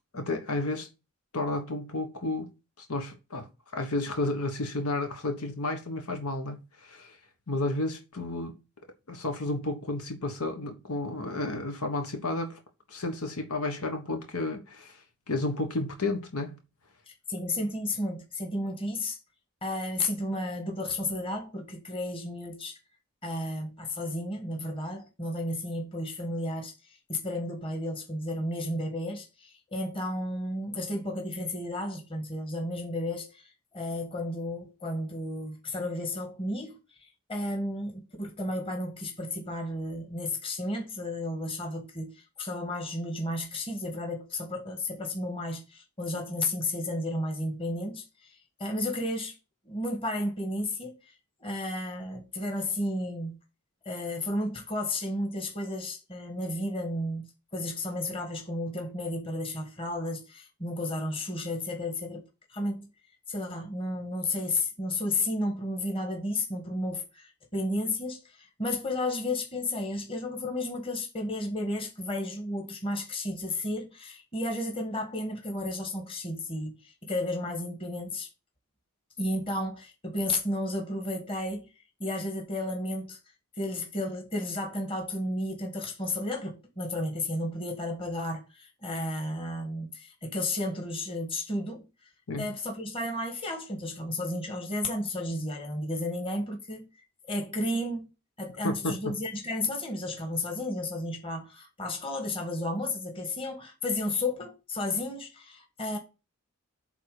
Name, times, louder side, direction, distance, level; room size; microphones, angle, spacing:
voice 1, 0.1-0.9 1.3-2.5 2.8-3.5 3.7-7.2 7.5-8.5 9.1-12.6 12.9-15.0 15.3-16.6 92.3-92.5 98.6-99.0, left 2 dB, 85° left, 1.4 m, -32 dB
voice 2, 17.1-19.2 19.6-22.8 23.2-49.3 49.7-51.1 51.4-53.4 53.8-62.9 63.3-78.3 79.2-81.7 82.0-83.2 83.6-91.9 92.4-96.9 97.2-98.1 98.4-106.0, left 1 dB, 25° left, 1.7 m, -33 dB
9.2 x 3.8 x 4.9 m
head